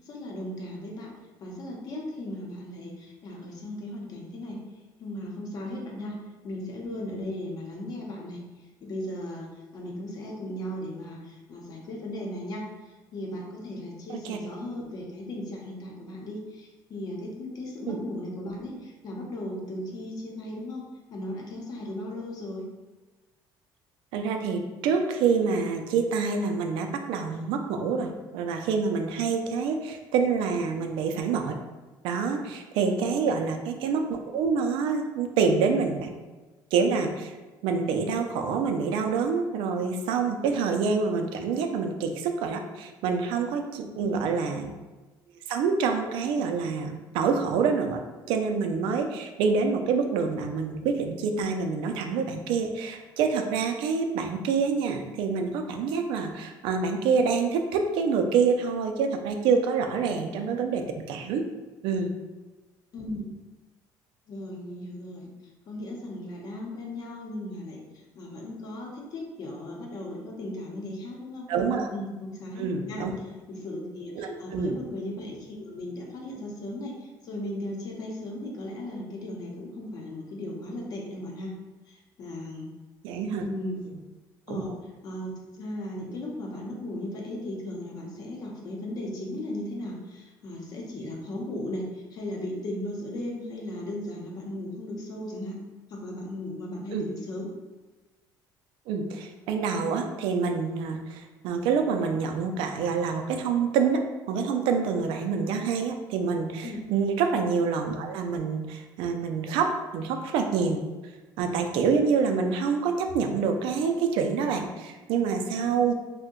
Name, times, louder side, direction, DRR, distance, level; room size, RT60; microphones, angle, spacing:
voice 1, 0.0-1.1 1.4-4.6 5.0-8.4 8.8-9.5 9.7-12.7 13.1-20.9 21.1-22.7 33.0-33.3 43.9-44.3 62.9-63.2 64.3-65.3 65.7-67.8 68.1-71.5 71.9-73.1 73.5-81.6 81.9-82.7 83.4-83.8 84.5-84.8 85.0-95.6 95.9-97.5 106.6-106.8 115.5-115.7, left 1 dB, 50° left, -1 dB, 0.7 m, -36 dB
voice 2, 24.1-31.6 32.0-36.1 36.7-37.3 37.6-44.7 45.5-48.0 48.3-61.4 61.8-62.1 71.5-71.9 72.6-73.1 74.2-74.8 83.0-83.4 84.5-84.6 96.9-97.1 98.9-104.0 104.3-110.8 111.4-115.9, right 5 dB, 85° right, 4 dB, 0.4 m, -27 dB
2.6 x 2.1 x 3.7 m, 1.2 s
cardioid pair, 150°, 8 cm